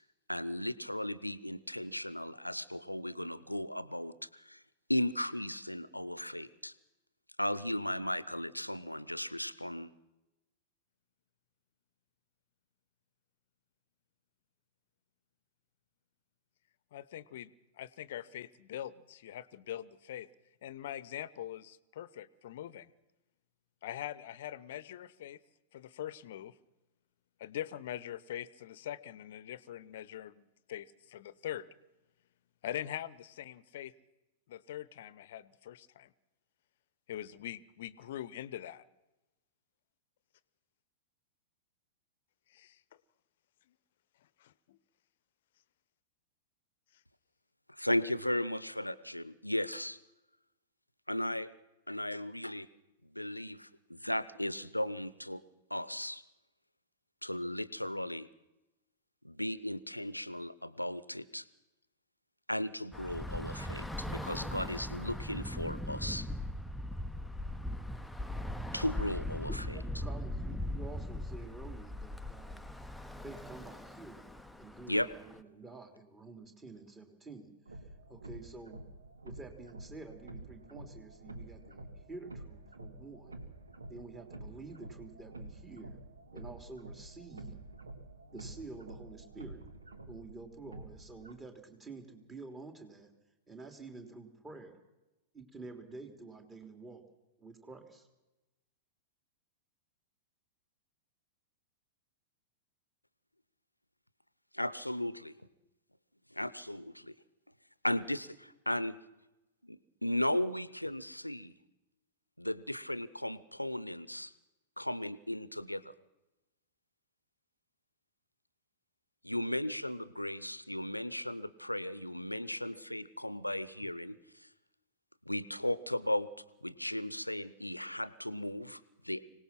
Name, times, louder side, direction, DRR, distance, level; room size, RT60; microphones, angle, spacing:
voice 1, 0.3-4.6 4.9-6.7 7.4-9.9 47.7-50.0 51.1-51.5 51.9-52.7 53.0-55.4 55.7-56.2 57.2-58.3 59.2-61.4 62.5-66.3 68.7-69.7 74.9-75.1 104.5-105.3 106.3-107.1 107.8-109.0 109.6-111.5 112.4-114.3 114.8-115.9 119.2-124.5 125.3-126.3 126.6-129.2, left 1 dB, 90° left, 19 dB, 0.8 m, -36 dB
voice 2, 16.9-20.3 20.6-22.9 23.8-25.4 25.7-26.5 27.4-30.4 30.7-31.7 32.6-33.9 34.5-36.1 37.1-38.8 42.5-42.8 44.4-44.8, left 11 dB, 55° left, 20 dB, 0.9 m, -43 dB
Bus / Traffic noise roadway noise, 62.9-75.4, left 1 dB, ahead, 0.9 m, -40 dB
voice 3, 69.5-72.6 73.2-78.8 79.2-83.4 83.9-86.0 86.3-87.6 88.3-89.6 90.1-93.1 93.5-94.8 95.3-97.0 97.4-98.1, right 3 dB, 15° right, 5 dB, 3.5 m, -49 dB
sound 1, 77.7-91.3, right 2 dB, 75° right, 2.1 m, -49 dB
25.0 x 18.5 x 6.0 m, 0.98 s
figure-of-eight pair, 95°, 0 cm